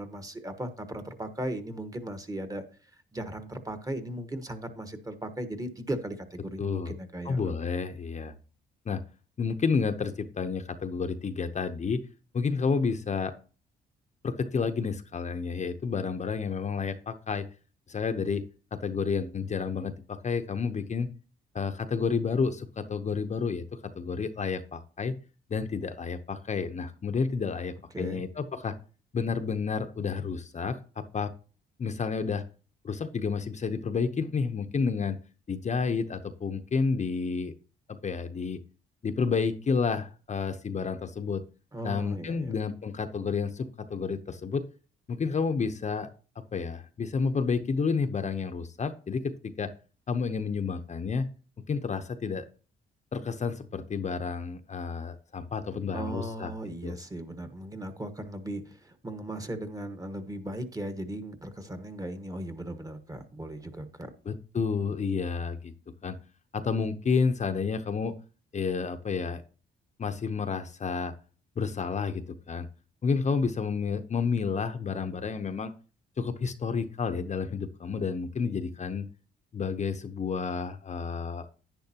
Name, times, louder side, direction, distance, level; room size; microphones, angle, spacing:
voice 1, 0.0-2.6 3.1-7.5 27.9-28.2 41.7-42.5 55.9-64.1, right 1 dB, 20° right, 1.3 m, -37 dB
voice 2, 6.6-6.9 7.2-8.3 8.9-9.0 9.4-12.0 12.3-13.3 14.2-17.5 17.9-18.4 18.7-21.1 21.5-25.2 25.5-28.7 29.1-30.8 31.1-31.3 31.8-32.4 32.8-35.2 35.5-37.5 37.9-38.6 39.0-41.4 41.8-44.6 45.1-46.1 46.5-49.7 50.1-51.3 51.7-52.4 53.1-56.5 56.8-57.0 64.3-65.7 66.0-66.2 66.5-68.1 68.5-69.4 70.0-71.1 71.6-72.7 73.0-75.7 76.2-79.1 79.5-81.5, left 5 dB, 35° left, 0.8 m, -30 dB
10.5 x 9.6 x 2.9 m
cardioid pair, 90°, 20 cm